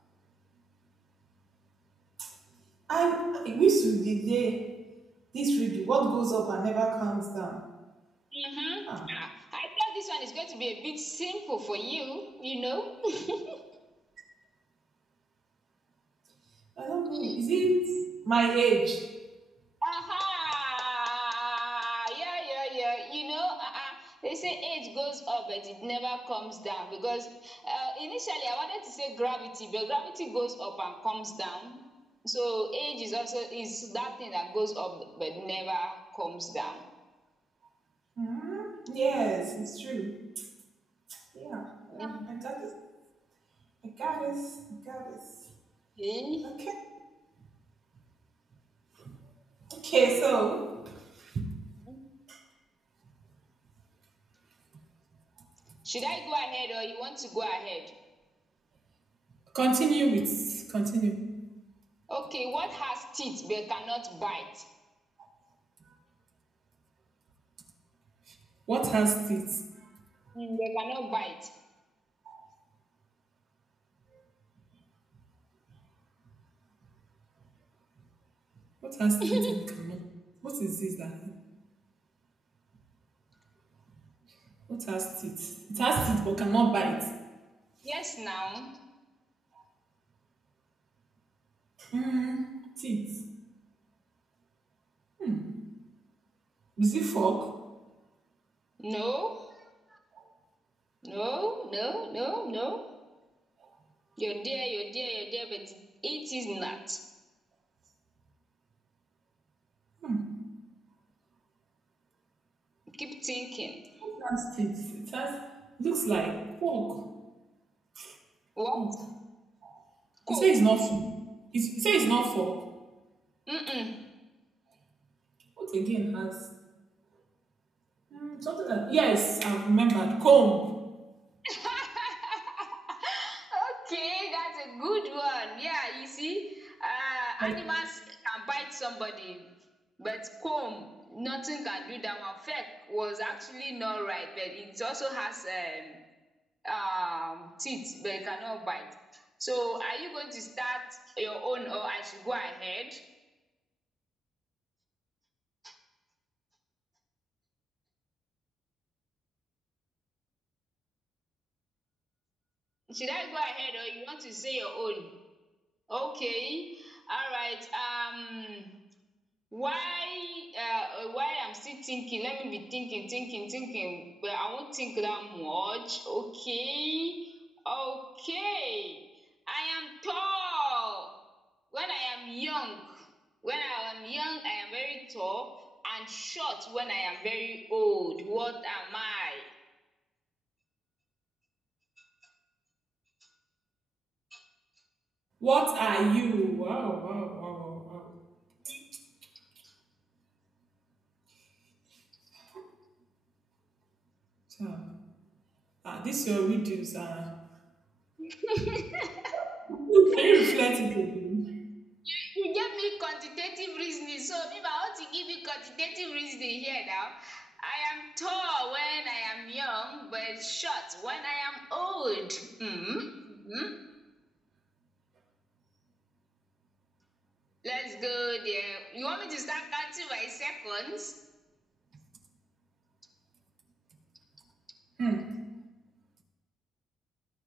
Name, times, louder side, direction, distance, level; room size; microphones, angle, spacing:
voice 1, 2.9-4.7 5.3-7.7 8.9-9.1 16.8-19.1 38.2-40.2 41.1-42.7 44.0-44.5 44.8-45.2 46.4-46.5 49.0-49.2 49.7-51.6 52.3-52.4 59.5-61.3 68.7-69.6 72.3-72.4 78.8-80.0 80.4-81.3 84.7-87.1 91.8-93.2 95.2-95.6 96.8-97.6 100.1-100.2 110.0-110.4 114.0-115.5 115.8-117.1 118.0-118.1 118.7-118.9 119.6-119.7 120.3-121.0 121.5-122.7 125.6-126.4 128.1-130.8 137.4-137.5 195.4-198.1 202.3-202.4 204.6-204.9 205.8-207.4 208.6-208.7 209.3-211.6 235.0-235.4, right 4 dB, 65° right, 2.5 m, -28 dB
voice 2, 8.3-13.6 17.1-17.4 19.8-31.8 32.2-36.9 41.9-42.4 46.0-46.5 51.9-52.0 55.8-57.9 62.1-64.7 70.3-71.5 79.2-79.6 87.8-88.7 98.8-99.5 99.9-100.0 101.0-102.8 104.2-107.0 113.0-114.0 118.6-118.8 120.3-120.5 123.5-123.9 131.4-139.5 140.0-146.0 146.6-148.9 149.1-150.8 151.2-153.0 155.6-155.8 162.9-165.1 165.9-168.7 169.5-177.3 177.7-179.0 179.5-181.1 181.7-183.1 183.4-185.5 185.8-189.5 194.3-194.4 198.7-198.8 199.6-199.7 208.2-209.3 210.2-210.6 212.0-223.7 227.6-231.1 235.0-235.1, right 1 dB, 15° right, 1.8 m, -35 dB
20.5 x 10.0 x 2.3 m
cardioid pair, 90°, 0 cm